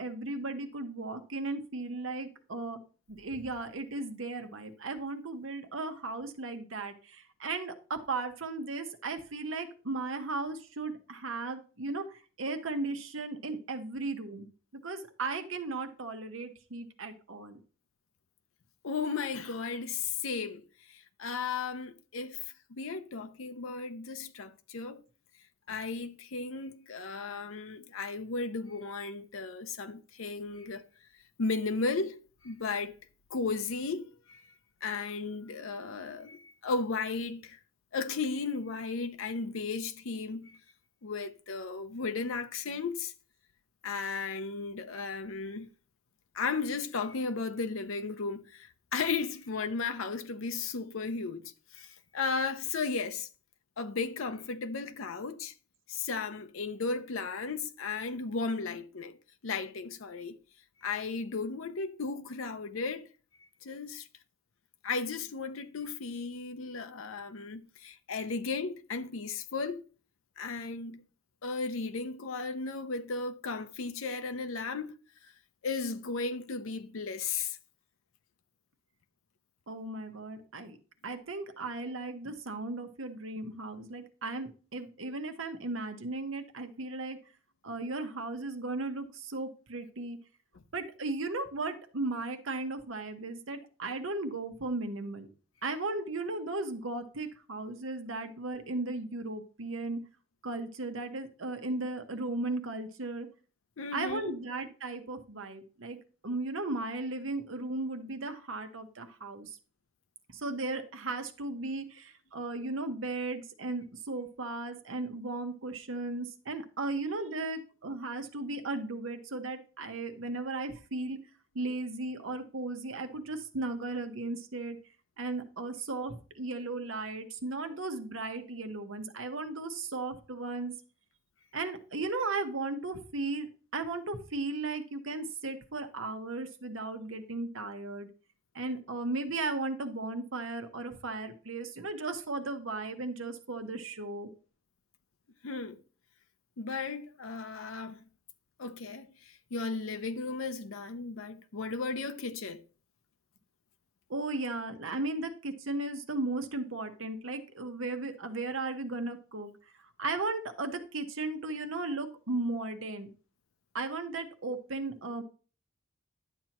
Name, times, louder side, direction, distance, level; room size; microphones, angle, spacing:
voice 1, 0.0-2.8 3.1-12.1 12.4-14.5 14.7-17.6 79.7-80.8 81.0-87.2 87.6-90.2 90.7-95.3 95.6-100.0 100.4-103.3 103.9-106.0 106.2-109.5 110.4-121.2 121.5-124.8 125.2-130.7 131.5-138.1 138.5-144.3 154.1-159.5 160.0-163.1 163.7-165.2, right 3 dB, 80° right, 1.1 m, -36 dB
voice 2, 18.8-25.0 25.7-30.8 31.4-32.9 33.3-34.5 34.8-37.6 37.9-40.6 41.0-43.1 43.8-45.7 46.3-53.3 53.8-55.5 55.9-59.2 59.4-60.4 60.8-63.1 63.4-64.1 64.8-69.8 70.4-71.0 71.4-75.3 75.6-77.6 103.8-104.4 145.4-145.8 146.6-148.1 148.6-152.6, left 4 dB, 90° left, 0.6 m, -35 dB
11.0 x 7.4 x 3.0 m
head